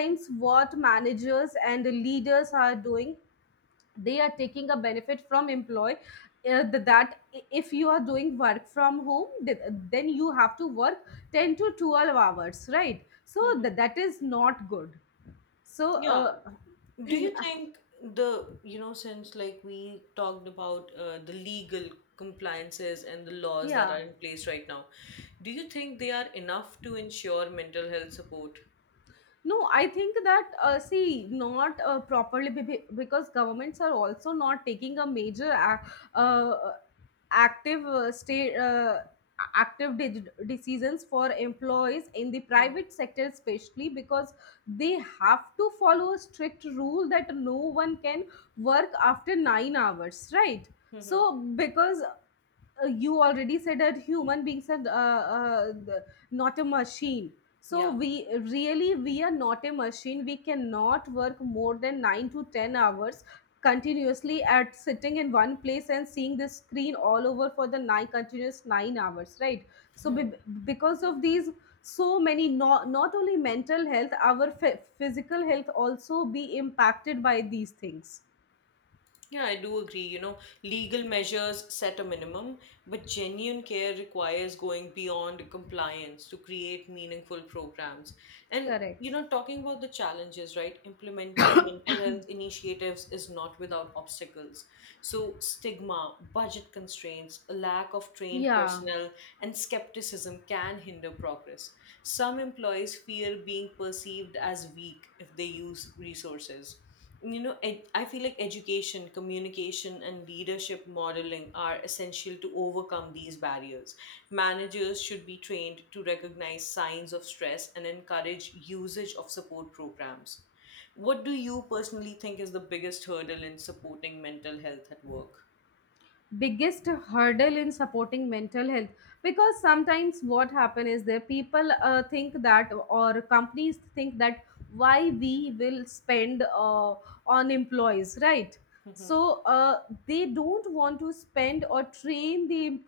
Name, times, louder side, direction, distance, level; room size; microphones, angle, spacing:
voice 1, 0.0-3.1 4.0-6.2 6.4-13.0 13.4-14.9 15.8-16.4 17.1-17.4 23.6-24.0 29.4-36.8 37.3-39.0 39.4-50.6 51.1-52.2 52.8-56.0 56.3-57.3 57.7-63.4 63.6-69.6 70.0-71.5 71.9-78.0 88.7-88.9 91.4-92.2 98.3-98.8 126.3-128.9 129.2-134.4 134.7-138.5 139.0-142.8, left 6 dB, 55° left, 0.3 m, -27 dB
voice 2, 13.4-13.8 16.0-16.4 17.0-28.5 42.6-42.8 50.9-51.2 57.7-58.0 70.0-70.3 79.3-104.9 105.3-106.7 107.2-120.4 120.6-125.3 138.9-139.2, left 4 dB, 90° left, 0.8 m, -35 dB
7.8 x 3.9 x 5.1 m
head